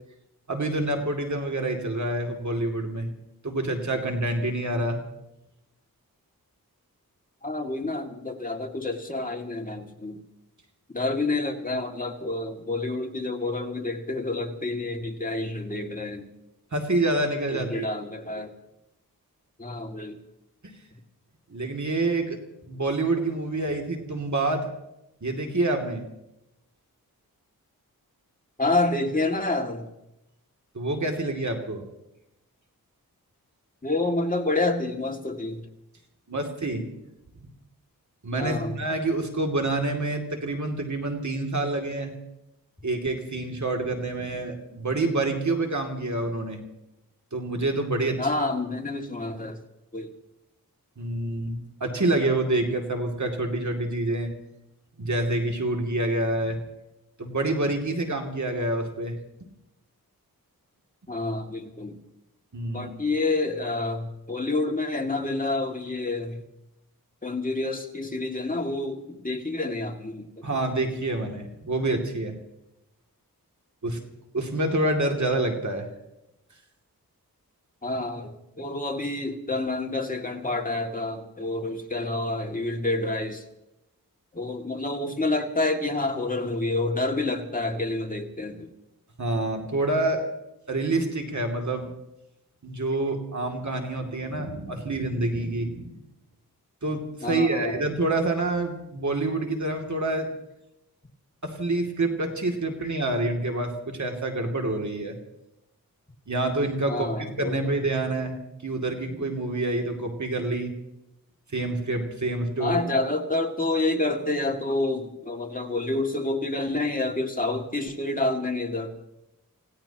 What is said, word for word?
अभी तो नेपोटिज्म वगैरह ही चल रहा है बॉलीवुड में, तो कुछ अच्छा कंटेंट ही नहीं आ रहा। हाँ वही ना, मतलब ज्यादा कुछ अच्छा आ ही नहीं रहा है उसमें। डर भी नहीं लगता है, मतलब बॉलीवुड की जब हॉरर मूवी देखते हैं तो लगता ही नहीं है कि क्या ही तो देख रहे हैं। हंसी ज्यादा निकल जो भी जाती है। डाल रखा है। हाँ वही। लेकिन ये एक बॉलीवुड की मूवी आई थी तुम बात, ये देखी है आपने? हाँ देखिए ना। तो वो कैसी लगी आपको? वो मतलब बढ़िया थी, मस्त थी। मस्त थी। मैंने सुना हाँ। है कि उसको बनाने में तकरीबन तकरीबन तीन साल लगे हैं, एक एक सीन शॉट करने में बड़ी बारीकियों पे काम किया उन्होंने। तो मुझे तो बड़ी अच्छी हाँ मैंने भी सुना था इसको। कोई। हम्म, अच्छी लगे वो देखकर, सब उसका छोटी छोटी चीजें जैसे कि शूट किया गया है, तो बड़ी बारीकी से काम किया गया है उस पे। हाँ बिल्कुल। हम्म। बाकी ये बॉलीवुड में एनाबेला और ये कॉन्जुरियस की सीरीज है ना, वो देखी गई नहीं आपने मतलब? हाँ देखी है मैंने, वो भी अच्छी है। उस उसमें थोड़ा डर ज्यादा लगता है। हाँ। और वो अभी दंगल का सेकंड पार्ट आया था, और उसके अलावा इविल डेड राइज। और मतलब उसमें लगता है कि हाँ हॉरर मूवी है, और डर भी लगता है अकेले में देखते हैं तो। हाँ थोड़ा रियलिस्टिक है, मतलब जो आम कहानियां होती है ना असली जिंदगी की, तो सही है। हाँ इधर थोड़ा सा ना बॉलीवुड की तरफ थोड़ा असली स्क्रिप्ट, अच्छी स्क्रिप्ट नहीं आ रही उनके पास, कुछ ऐसा गड़बड़ हो रही है। यहाँ तो इनका कॉपी हाँ। करने पे ही ध्यान है कि उधर की कोई मूवी आई तो कॉपी कर ली, सेम स्क्रिप्ट सेम स्टोरी। हाँ ज्यादातर तो यही करते हैं, या तो मतलब बॉलीवुड से कॉपी कर लें या फिर साउथ की स्टोरी डाल देंगे इधर।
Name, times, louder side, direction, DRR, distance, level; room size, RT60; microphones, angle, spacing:
voice 1, 0.5-3.1 3.4-5.0 16.7-17.9 20.6-20.7 21.5-22.4 22.7-24.7 25.2-26.0 30.7-31.8 36.3-36.8 38.2-42.1 42.8-46.6 47.3-48.4 51.0-54.3 55.0-56.6 57.2-59.2 62.5-62.9 70.4-72.4 73.8-74.0 74.3-75.9 89.2-90.2 90.7-91.9 92.6-95.9 96.8-100.3 101.4-105.2 106.3-108.4 108.6-110.7 111.5-112.8, right 2 dB, 50° right, 2 dB, 2.7 m, -27 dB
voice 2, 7.4-10.2 10.9-16.3 17.5-18.5 19.6-20.2 28.6-29.8 33.8-35.6 38.4-38.8 48.2-49.6 49.9-50.1 61.1-62.0 62.7-66.4 67.2-70.5 77.8-83.4 84.3-88.7 97.2-97.8 106.9-107.7 112.6-118.9, left 2 dB, 20° left, 3 dB, 2.3 m, -28 dB
28.5 x 16.5 x 3.0 m, 0.88 s
cardioid pair, 50°, 36 cm